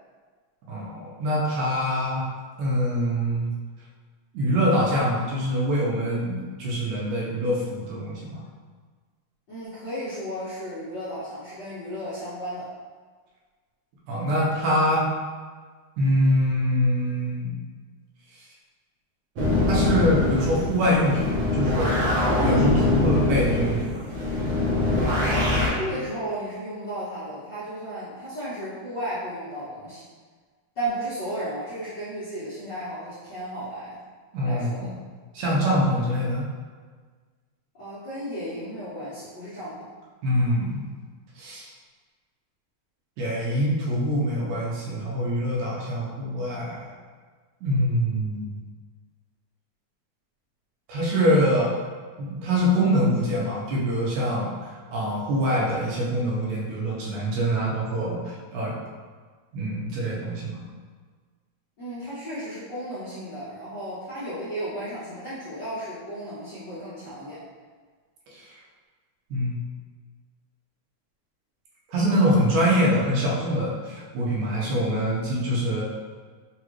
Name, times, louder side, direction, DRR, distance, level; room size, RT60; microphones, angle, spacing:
voice 1, 0.7-2.3 2.6-3.5 4.3-8.4 14.1-15.1 16.0-17.5 19.7-22.0 22.4-24.0 34.3-34.9 35.3-36.5 40.2-40.8 41.4-41.7 43.2-46.9 47.6-48.5 50.9-51.7 52.2-58.8 59.5-60.6 68.3-68.5 69.3-69.6 71.9-75.8, equal, 85° right, -5 dB, 2.2 m, -24 dB
voice 2, 9.5-12.7 25.2-30.0 30.7-34.0 34.4-34.9 37.7-39.9 61.8-67.4, right 1 dB, 60° left, -13 dB, 1.1 m, -34 dB
sound 1, 19.4-25.7, left 2 dB, 65° right, 1.3 m, -23 dB
5.0 x 2.5 x 3.0 m, 1.5 s
omnidirectional pair, 3.4 m